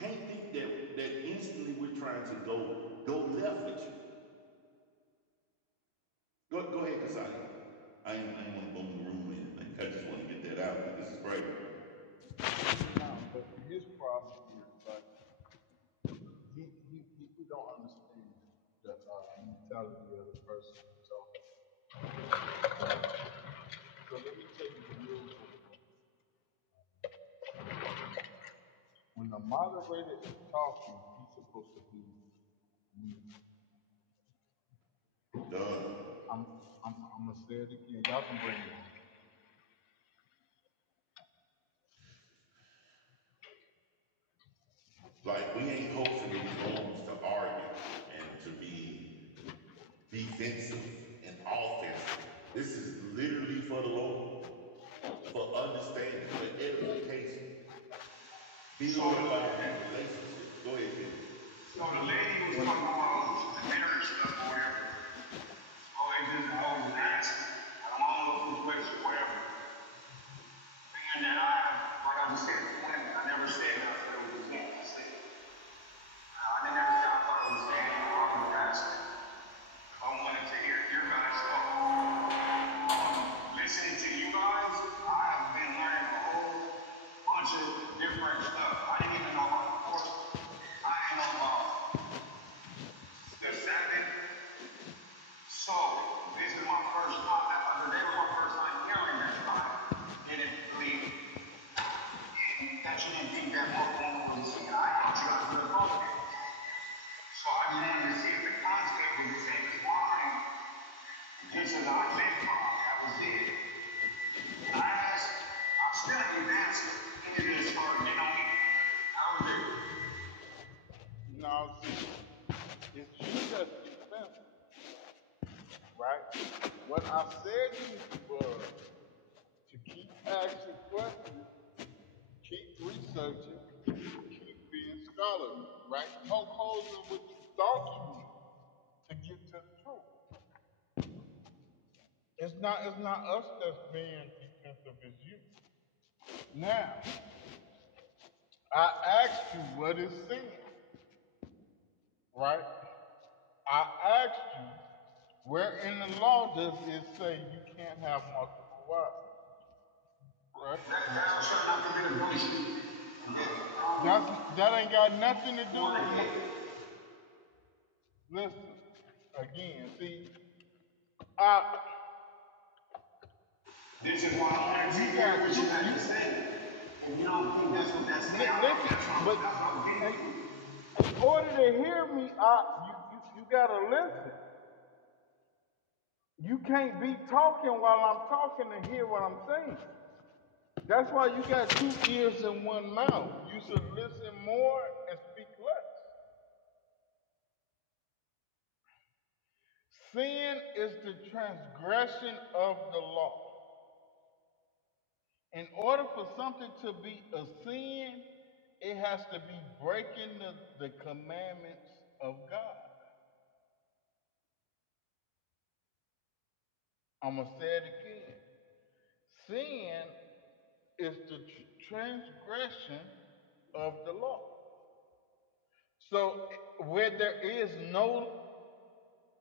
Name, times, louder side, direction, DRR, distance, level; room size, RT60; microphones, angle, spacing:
voice 1, 0.0-2.7 3.0-4.0 6.5-7.4 8.0-11.5 35.5-35.9 42.0-42.2 45.2-47.8 48.1-49.0 50.1-50.9 51.2-52.2 52.5-54.2 55.3-57.4 58.8-61.1, right 2 dB, 55° right, -2 dB, 4.6 m, -37 dB
voice 2, 12.4-14.2 14.9-15.0 16.6-17.0 17.5-17.8 18.9-20.2 20.5-20.6 21.1-21.2 22.0-23.6 24.1-25.3 27.4-28.2 29.2-30.8 31.9-32.0 33.0-33.1 35.3-35.5 36.3-36.5 36.8-38.8 46.5-46.8 47.9-48.0 49.4-49.6 52.1-52.2 54.9-55.3 56.8-57.0 57.9-58.1 61.7-61.8 62.5-62.8 63.6-63.8 65.3-65.5 92.1-92.2 92.7-92.9 94.6-94.9 101.0-101.1 103.8-103.9 114.6-114.8 121.4-122.2 122.5-124.3 124.8-125.0 126.0-128.7 130.2-130.5 130.9-131.4 132.5-133.6 133.9-134.3 134.7-135.6 135.9-137.2 137.6-138.1 139.1-139.4 139.9-140.0 141.0-141.1 142.4-144.2 145.3-145.4 146.3-147.2 147.4-147.6 148.7-150.6 152.4-152.6 153.7-154.3 154.6-154.7 155.5-158.5 158.7-159.1 160.6-160.8 164.0-164.2 164.5-166.2 168.3-168.5 169.3-170.2 171.4-171.6 174.9-175.9 178.3-179.4 180.0-180.1 181.0-182.9 183.4-184.1 186.4-189.8 190.9-195.2 195.6-195.8 200.1-203.4 205.5-208.2 208.8-210.5 210.8-211.7 212.2-212.7 217.2-217.8 218.1-218.2 219.5-220.1 221.0-221.4 221.9-222.2 222.5-223.0 223.7-224.4 226.1-226.4 226.8-228.3, left 11 dB, 85° left, 12 dB, 2.6 m, -33 dB
voice 3, 57.9-60.7 61.3-120.3 160.7-164.8 165.3-166.9 173.7-181.0, equal, 5° left, -1 dB, 4.4 m, -34 dB
sound 1, 76.6-79.1 80.9-83.4 85.1-85.2, left 1 dB, 40° left, 5.3 m, -33 dB
28.5 x 16.0 x 7.6 m, 2.3 s
omnidirectional pair, 3.9 m